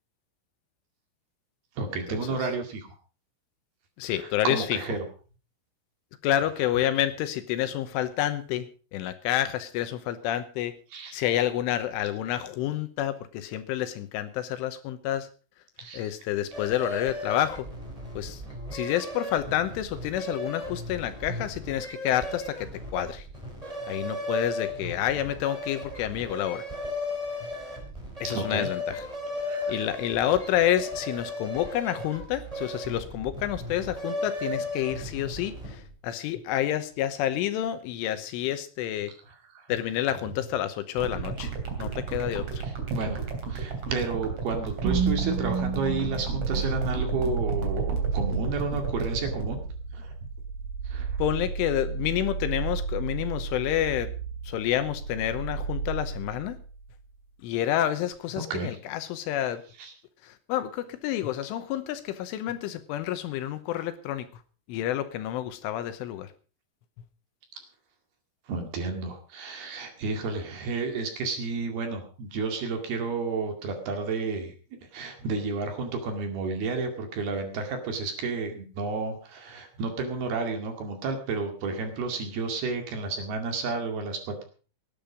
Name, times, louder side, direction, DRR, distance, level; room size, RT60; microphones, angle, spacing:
voice 1, 1.8-2.9 4.1-5.0 10.9-11.2 15.8-16.1 28.2-28.7 29.4-29.8 39.3-39.7 42.9-49.6 49.9-50.1 50.9-51.2 58.4-58.8 59.8-59.9 68.5-74.5 74.9-84.4, right 4 dB, 55° right, 5 dB, 3.6 m, -31 dB
voice 2, 4.0-4.8 6.2-10.8 11.1-15.3 15.9-17.7 18.1-18.4 18.7-23.3 23.8-26.7 28.2-29.0 29.7-39.1 39.7-41.5 41.8-42.6 51.2-54.1 54.4-56.6 57.4-59.6 60.2-64.4 64.7-66.3, left 12 dB, 80° left, 11 dB, 3.3 m, -29 dB
sound 1, 16.5-35.9, left 1 dB, 10° right, 3.2 m, -36 dB
sound 2, 41.0-49.5, right 5 dB, 35° right, 3.3 m, -33 dB
sound 3, 44.8-56.9, right 4 dB, 85° right, 5.6 m, -32 dB
17.5 x 10.5 x 5.1 m, 0.37 s
omnidirectional pair, 6.0 m